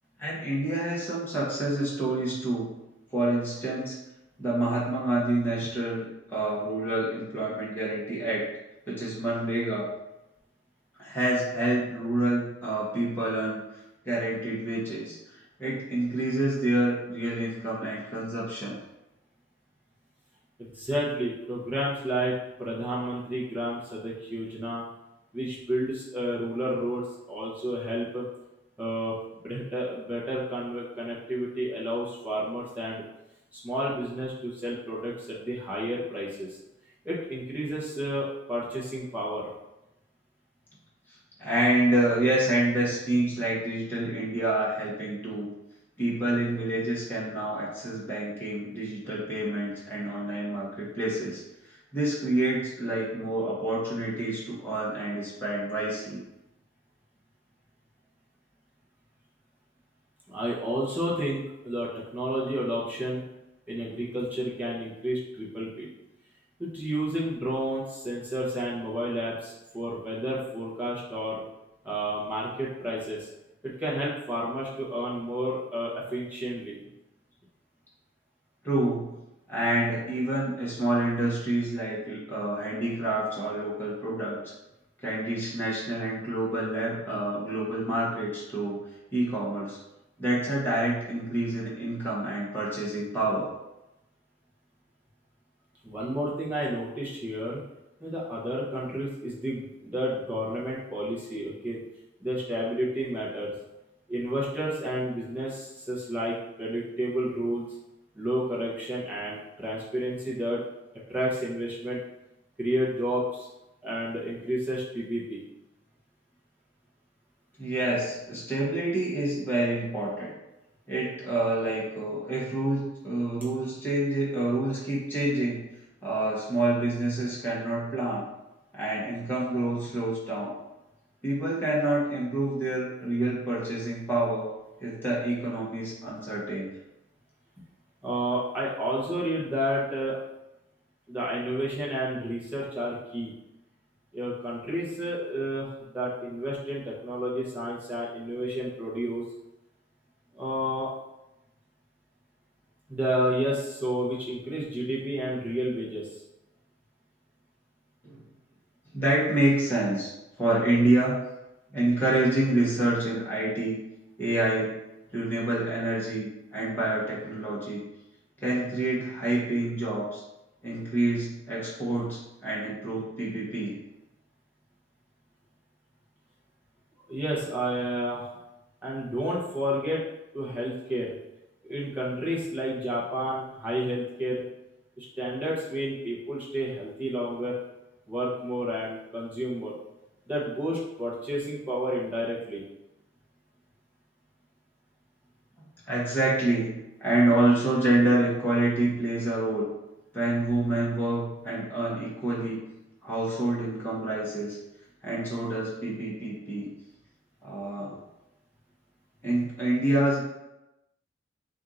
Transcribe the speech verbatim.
And India has some success stories too. For instance, the Mahatma Gandhi National uh, Rural Employment Guarantee Act, which is Manrega, has helped rural uh, people earn guaranteed wages. It increases their real income and consumption. Exactly. Programs like Pradhan Mantri Gram Sadak Yojana, which builds uh, rural roads, also help uh, better, better con- connectivity, allows farmers and small business to sell products at the higher prices. It increases uh, purchasing power. And uh, yes, and the schemes like Digital India are helping too. People in villages can now access banking, digital payments, and online marketplaces. This creates like more opportunities to earn and spend wisely. I also think the technology adoption in agriculture can increase triple P. It's using drones, sensors, and mobile apps for weather forecast or uh, market prices. It can help farmers to earn more uh, efficiently. True. And even small industries like uh, handicrafts or local products can reach national and global lab, uh, global markets through e-commerce. That's a direct increase in income and purchasing power. One more thing I noticed here in the other countries is the that government policy. Okay, the stability matters. Investors and businesses like predictable rules, low corruption, and transparency that attracts investment, create jobs, and increases G D P. Yes, stability is very important. It uh, like uh, if rules uh, rules change uh, rules keep changing, uh, small businesses cannot plan, and income growth slows down. People cannot improve their real purchasing power if the economy is uncertain. Uh, I also read that uh, the innovation and research are key. Uh, countries uh, uh, that invest in technology, science, and innovation produce uh, the yes, so which increase G D P and real wages. That makes sense for India. Encouraging research in I T, A I, renewable energy, and biotechnology can create high paying jobs, increase exports, and improve P P P. Yes, I uh, and don't forget to healthcare. In countries like Japan, high healthcare standards mean people stay healthy longer, work more, and consume more. That boosts purchasing power indirectly. Exactly. And also, gender equality plays a role. When women work and earn equally, household income rises, and so does P P P. Uh, in India's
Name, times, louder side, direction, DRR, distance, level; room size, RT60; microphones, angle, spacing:
voice 1, 0.2-2.7 3.1-4.0 4.4-8.5 8.9-9.9 11.0-13.6 14.0-15.2 15.6-18.8 41.4-45.5 46.0-51.4 51.9-56.2 78.6-79.2 79.5-84.5 85.0-88.8 89.1-89.8 90.2-93.5 117.6-120.3 120.9-125.6 126.0-128.3 128.7-130.5 131.2-134.5 134.8-136.7 158.0-158.2 158.9-160.1 160.4-161.2 161.7-163.8 164.2-164.7 165.1-167.8 168.4-170.2 170.6-173.8 195.9-199.7 200.1-202.6 203.0-204.6 205.0-206.7 207.4-208.0 209.2-210.2, right 1 dB, 10° left, -7 dB, 1.2 m, -27 dB
voice 2, 20.6-22.3 22.6-24.8 25.3-27.0 27.3-28.3 28.8-33.0 33.5-36.6 37.0-39.5 60.3-63.2 63.7-65.9 66.6-71.4 71.8-73.3 73.6-76.8 95.8-97.6 98.0-101.8 102.2-103.5 104.1-107.6 108.1-110.6 111.1-112.0 112.6-113.5 113.8-115.4 138.0-140.2 141.1-143.3 144.1-145.7 145.9-149.2 150.3-150.9 152.9-156.2 177.1-178.3 178.8-180.0 180.3-181.1 181.6-184.4 185.0-187.6 188.1-189.7 190.3-192.6, equal, 10° right, -7 dB, 0.9 m, -31 dB
4.4 x 2.6 x 3.8 m, 0.92 s
head